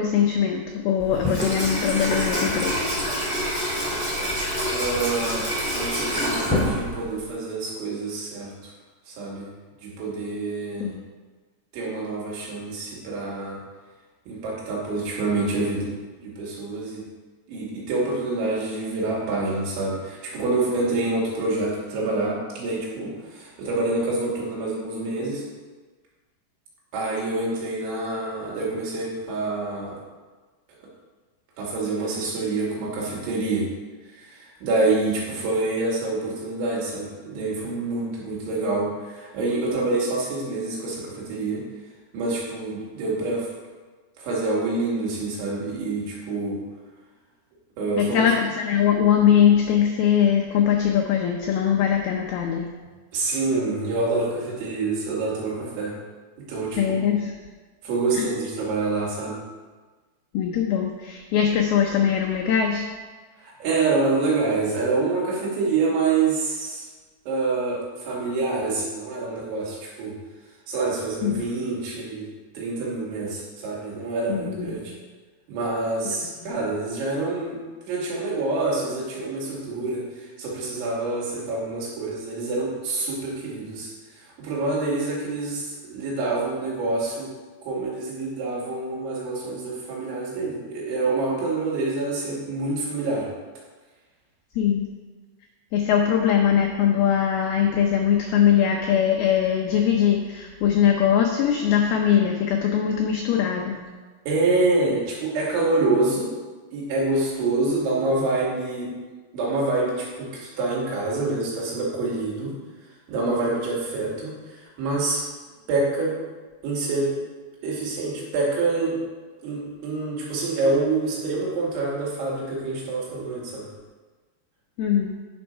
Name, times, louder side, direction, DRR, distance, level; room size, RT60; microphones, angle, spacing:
voice 1, 0.0-2.8 10.8-11.0 48.0-52.7 56.8-57.3 58.2-58.3 60.3-62.8 71.2-71.5 74.3-74.8 76.1-76.2 76.4-76.6 94.6-94.9 95.7-103.8 124.8-125.1, left 8 dB, 80° left, 2 dB, 2.3 m, -21 dB
Water tap faucet / Sink (filling or washing), 1.0-7.3, equal, ahead, 2.5 m, -26 dB
voice 2, 4.7-8.7 9.1-9.5 9.8-10.9 11.7-13.6 14.3-16.0 16.2-17.0 17.5-25.4 26.9-30.0 31.6-33.7 34.1-41.6 42.1-43.5 44.2-46.6 47.8-48.3 53.1-56.0 56.4-57.0 57.8-59.4 63.4-66.8 67.3-70.1 70.7-72.3 72.5-74.9 75.5-77.6 77.9-83.9 84.1-87.3 87.6-93.3 104.3-106.3 106.7-108.9 109.3-112.5 113.1-115.2 115.7-116.1 116.6-117.1 117.6-119.0 119.4-123.7, right 3 dB, 80° right, -4 dB, 4.6 m, -26 dB
10.0 x 6.5 x 5.5 m, 1.3 s
omnidirectional pair, 5.4 m